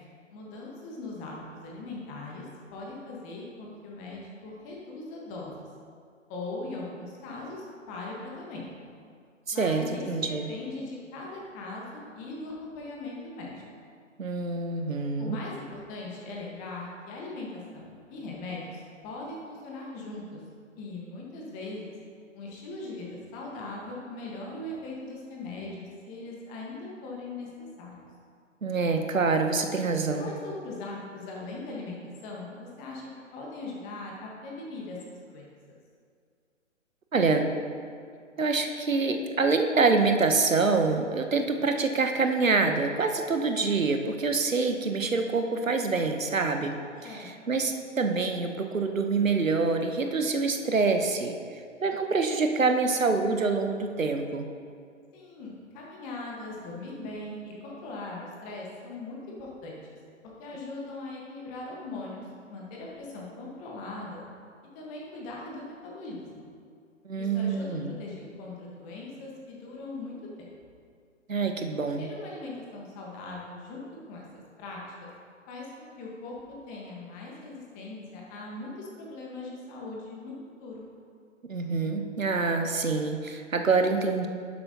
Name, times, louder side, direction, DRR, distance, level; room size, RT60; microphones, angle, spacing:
voice 1, 0.3-2.5 2.7-5.5 6.3-8.6 9.5-13.6 15.2-15.6 15.9-20.4 20.8-21.9 22.3-27.5 27.8-28.1 30.2-32.0 32.2-35.8 47.0-47.5 55.1-59.8 60.4-62.2 62.5-64.2 64.7-66.5 67.2-70.5 72.0-73.8 74.1-74.2 74.6-75.1 75.5-76.3 76.7-80.3 80.6-80.9, left 2 dB, 20° left, -3 dB, 1.3 m, -40 dB
voice 2, 9.5-10.5 14.2-15.4 28.6-30.3 37.1-37.5 38.4-54.5 67.0-67.9 71.3-72.1 81.5-84.3, right 4 dB, 90° right, 6 dB, 0.9 m, -26 dB
10.5 x 7.5 x 2.8 m, 2.2 s
figure-of-eight pair, 130°, 38 cm